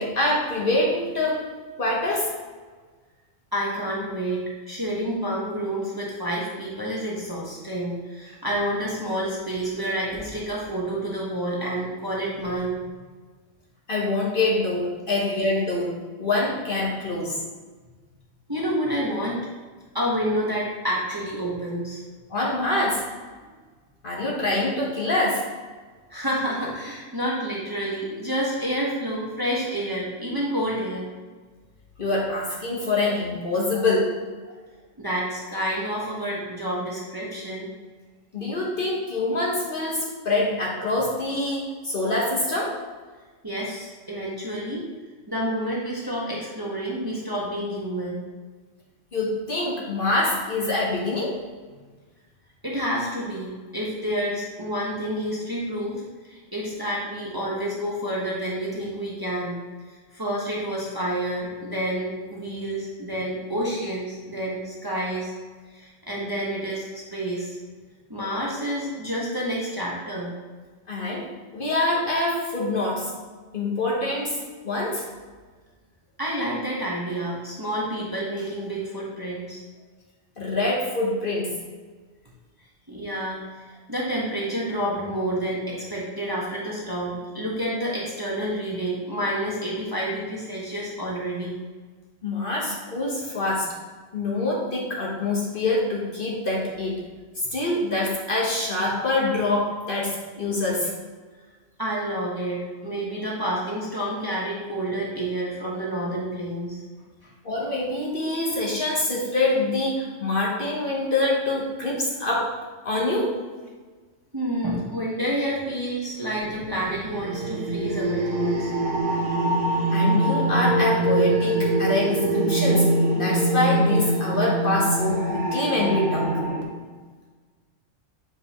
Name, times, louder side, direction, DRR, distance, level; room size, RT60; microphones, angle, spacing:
voice 1, 0.0-1.4 1.8-2.3 13.9-17.4 22.3-23.1 24.0-25.5 32.0-34.2 38.3-42.8 49.1-51.4 70.9-73.1 73.5-74.4 74.6-75.0 80.4-81.6 92.2-93.7 94.1-97.0 97.5-100.9 107.4-112.5 112.8-113.4 119.9-122.9 123.2-126.3, left 2 dB, 45° left, -4 dB, 1.2 m, -25 dB
voice 2, 3.5-12.9 18.5-19.4 19.9-22.0 26.1-31.1 35.0-37.7 43.4-44.8 45.3-48.2 52.6-56.0 56.3-59.5 59.9-65.3 65.7-67.6 68.1-70.3 76.2-79.6 82.9-83.4 83.7-91.5 101.8-106.8 107.2-107.3 114.3-118.7, right 1 dB, 20° right, -5 dB, 1.1 m, -29 dB
sound 1, 116.4-126.6, right 2 dB, 40° right, 0.9 m, -23 dB
7.5 x 4.7 x 2.9 m, 1.4 s
omnidirectional pair, 1.3 m